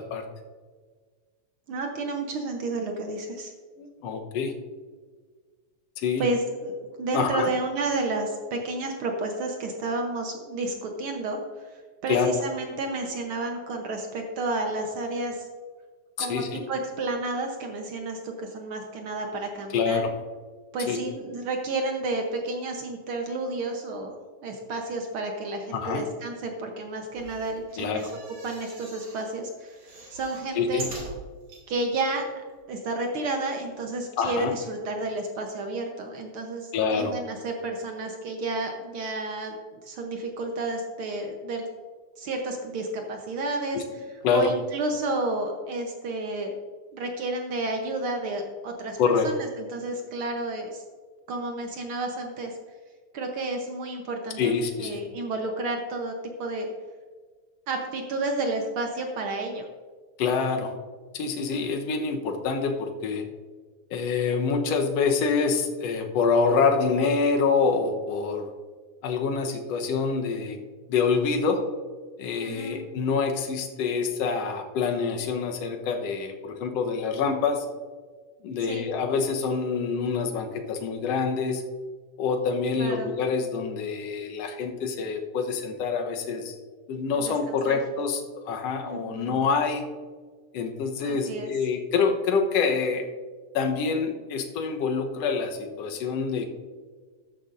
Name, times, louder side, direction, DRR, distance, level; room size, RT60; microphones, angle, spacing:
voice 1, 1.7-3.5 6.2-11.7 12.0-15.5 16.2-20.0 20.7-24.1 24.4-28.1 28.4-30.8 31.7-41.6 42.2-44.0 44.3-46.5 46.9-49.0 49.2-50.8 51.3-52.5 53.1-56.7 57.7-59.7 72.4-72.8 78.7-78.9 82.8-83.1 87.1-87.8 88.8-89.4 91.0-91.5, right 2 dB, 65° right, 3 dB, 1.4 m, -31 dB
voice 2, 3.8-4.5 6.0-6.3 7.1-7.5 12.1-12.4 16.2-16.6 19.7-20.1 20.9-21.0 25.7-26.0 27.8-28.0 30.6-30.9 34.2-34.5 36.7-37.1 43.7-43.8 44.2-44.5 49.0-49.3 54.4-55.0 60.2-60.7 61.1-63.2 63.9-68.5 69.0-70.6 70.9-71.6 72.2-77.7 78.4-81.6 82.2-86.6 86.9-89.8 90.5-93.1 93.5-96.5, left 5 dB, 65° left, 4 dB, 1.9 m, -26 dB
sound 1, 27.1-29.3 29.7-31.6 32.2-32.3 32.5-32.6, right 2 dB, 45° right, 3.3 m, -42 dB
13.5 x 9.7 x 2.6 m, 1.5 s
omnidirectional pair, 3.4 m